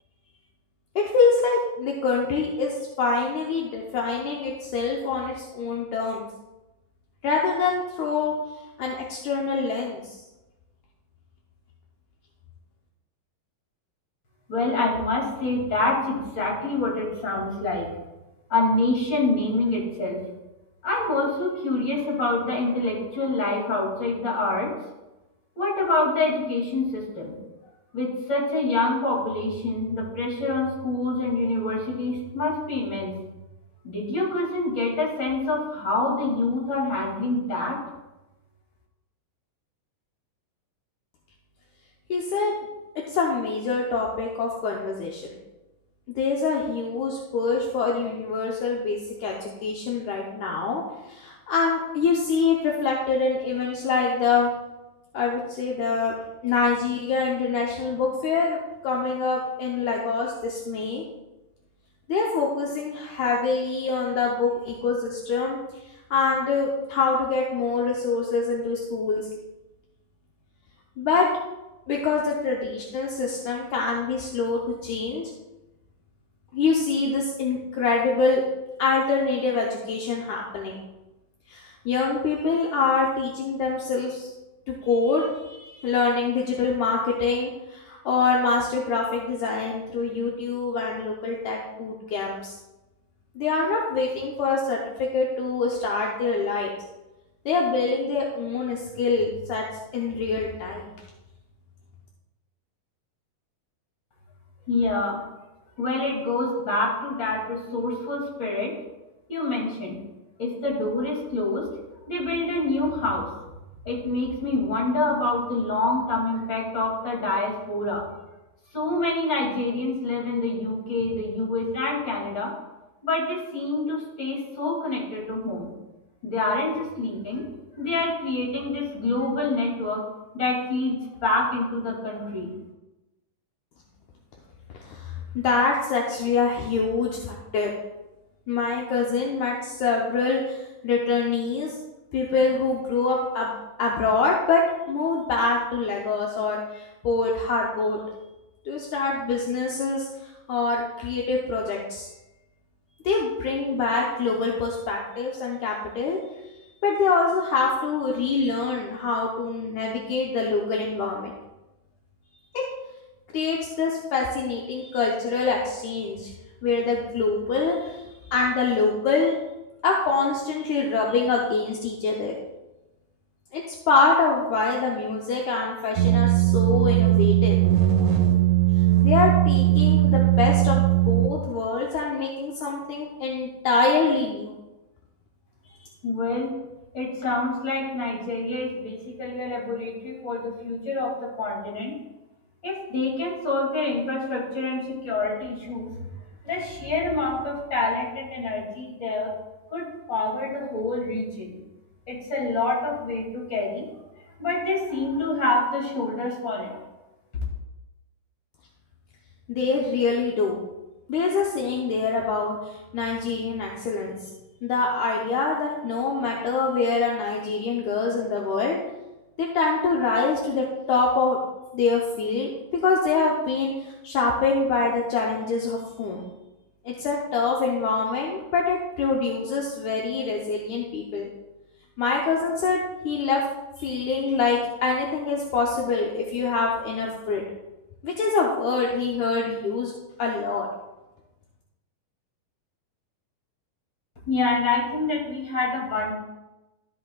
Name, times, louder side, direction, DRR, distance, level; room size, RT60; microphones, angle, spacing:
voice 1, 1.0-6.3 7.2-8.3 8.8-10.2 42.1-42.5 43.1-45.4 46.2-50.8 51.1-54.5 55.1-56.1 56.4-61.0 62.1-65.6 66.1-69.2 71.0-71.3 71.9-75.3 76.5-78.4 78.8-80.8 81.5-84.3 84.7-92.6 93.4-96.7 97.5-99.6 99.9-100.9 134.8-137.7 138.5-141.8 142.1-143.5 143.8-148.0 148.7-152.1 153.0-156.2 156.8-161.3 162.5-162.6 163.3-166.3 166.6-168.0 168.3-169.4 169.8-172.3 173.5-177.6 179.0-184.6 209.5-210.6 211.1-214.3 214.6-218.8 219.4-221.4 221.7-226.2 226.9-231.3 232.0-233.4 233.8-237.4 238.0-239.9 240.2-240.7, left 4 dB, 75° left, -1 dB, 1.9 m, -25 dB
voice 2, 14.5-17.9 18.5-20.2 20.8-24.7 25.6-27.4 27.9-33.1 33.8-37.8 104.7-105.2 105.8-108.7 109.3-110.0 110.4-111.6 112.1-113.3 113.8-118.0 118.7-122.5 123.0-125.7 126.2-127.4 127.8-130.0 130.3-132.5 186.0-186.5 186.9-191.9 192.6-196.0 196.4-199.3 199.7-201.6 202.1-203.8 204.4-206.8 244.3-246.1, left 2 dB, 35° left, -2 dB, 2.8 m, -26 dB
sound 1, 176.0-181.3, right 15 dB, 60° right, 2.0 m, -19 dB
12.5 x 8.1 x 2.4 m, 1.0 s
omnidirectional pair, 4.2 m